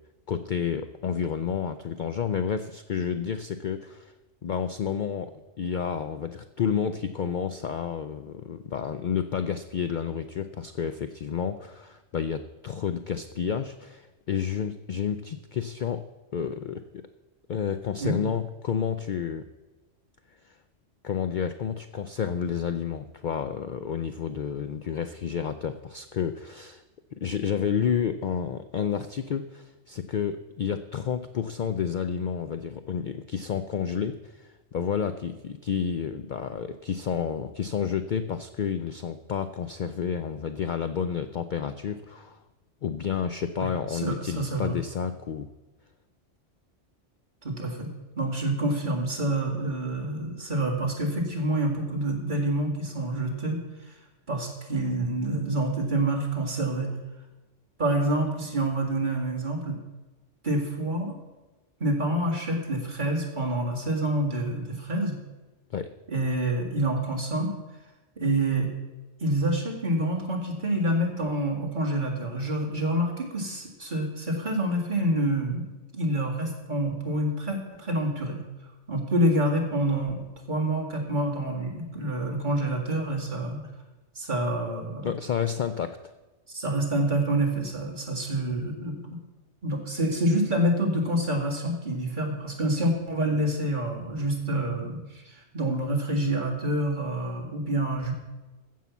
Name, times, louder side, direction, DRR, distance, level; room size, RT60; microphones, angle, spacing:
voice 1, 0.3-4.1 4.4-16.1 16.3-17.1 17.5-19.4 21.0-26.8 27.1-42.4 42.8-45.5 65.7-65.9 85.0-86.0, left 7 dB, 55° left, 10 dB, 0.5 m, -30 dB
voice 2, 43.6-44.8 47.4-47.9 48.2-53.9 54.3-56.9 57.8-59.8 60.4-61.1 61.8-65.2 66.1-67.5 68.2-68.7 69.2-75.7 75.9-78.4 78.9-80.2 80.5-83.7 84.1-85.1 86.5-89.2 89.6-98.1, right 1 dB, 40° right, -1 dB, 2.3 m, -27 dB
15.0 x 5.6 x 7.2 m, 1.1 s
omnidirectional pair, 1.3 m